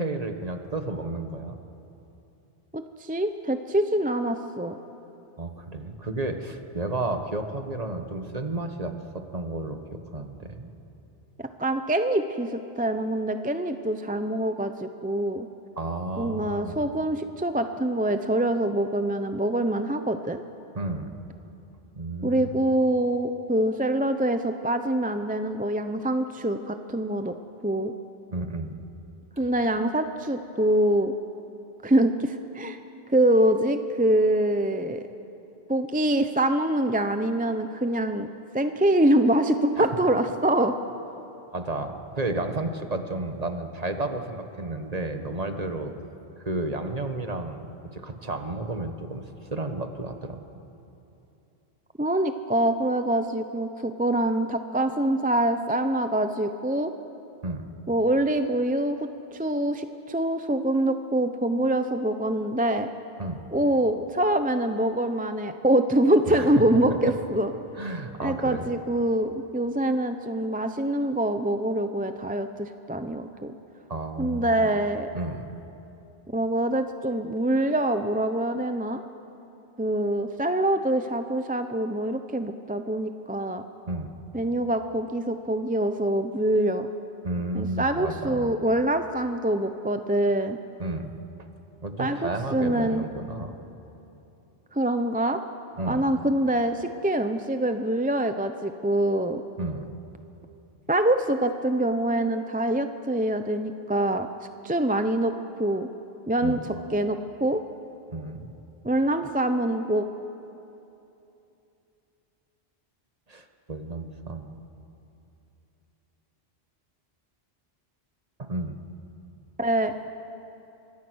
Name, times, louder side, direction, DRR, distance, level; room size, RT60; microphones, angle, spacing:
voice 1, 0.0-1.6 5.4-9.8 10.1-10.7 15.8-16.8 20.7-21.1 22.0-22.6 28.3-28.8 39.8-39.9 41.5-45.9 46.4-49.3 49.5-50.6 57.4-57.7 63.2-63.5 66.3-66.8 67.8-68.7 73.9-74.7 75.1-75.4 83.9-84.1 87.2-88.6 90.8-91.1 91.8-93.5 95.8-96.0 99.6-99.9 106.4-106.6 108.1-108.5 113.3-114.5 118.4-118.8, right 2 dB, 35° right, 6 dB, 1.4 m, -32 dB
voice 2, 2.7-4.8 11.4-15.5 16.2-20.4 22.2-27.4 27.6-27.9 29.4-31.1 31.8-32.8 33.1-35.0 35.7-38.3 38.5-40.7 52.0-56.9 57.9-59.0 59.3-62.9 63.5-67.5 68.2-73.5 74.2-75.1 76.3-79.0 79.8-83.6 84.3-86.9 87.5-90.6 92.0-92.2 92.5-93.0 94.7-95.4 95.9-99.4 100.9-104.3 104.6-105.9 106.3-107.6 108.8-110.0 119.6-119.9, right 1 dB, 10° right, 8 dB, 0.6 m, -25 dB
26.0 x 23.5 x 6.3 m, 2.9 s
omnidirectional pair, 1.2 m